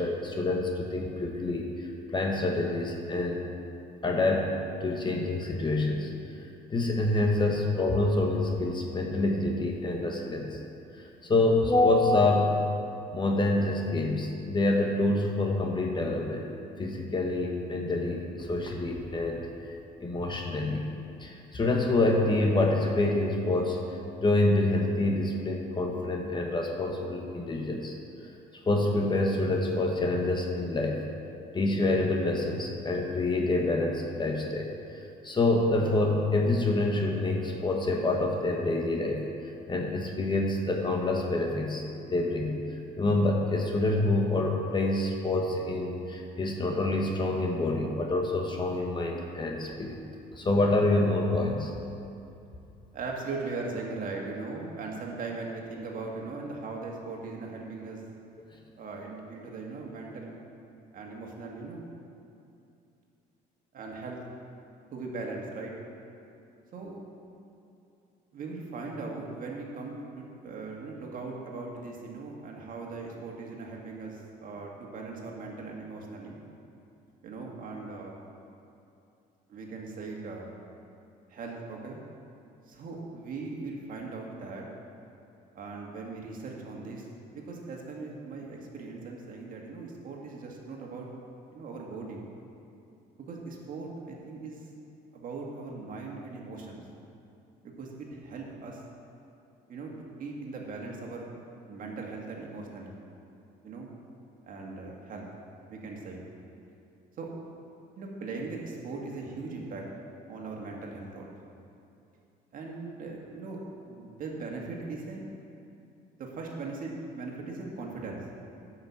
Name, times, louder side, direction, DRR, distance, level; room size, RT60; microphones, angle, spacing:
voice 1, 0.0-3.5 4.0-4.5 4.8-6.2 6.7-10.6 11.0-12.6 13.1-16.5 16.8-19.5 20.0-20.8 21.2-23.8 24.2-27.9 28.5-31.0 31.5-41.8 42.1-42.6 43.0-50.0 50.3-51.7 58.4-58.6, left 2 dB, 25° left, 1 dB, 1.1 m, -27 dB
voice 2, 52.9-58.0 58.8-60.3 60.9-61.9 63.7-64.2 64.9-65.7 66.7-67.0 68.3-76.4 77.2-78.1 79.5-80.5 81.3-82.0 82.7-84.7 85.5-87.1 87.3-91.1 91.5-92.2 93.2-94.7 95.1-96.8 97.6-98.8 99.7-99.9 100.2-101.3 101.7-103.0 103.6-103.9 104.4-105.3 105.7-106.2 107.2-107.3 108.0-109.8 110.3-111.3 112.5-113.6 113.9-115.3 116.2-118.2, right 3 dB, 55° right, -1 dB, 1.9 m, -39 dB
9.8 x 5.9 x 7.1 m, 2.7 s
cardioid pair, 110°, 17 cm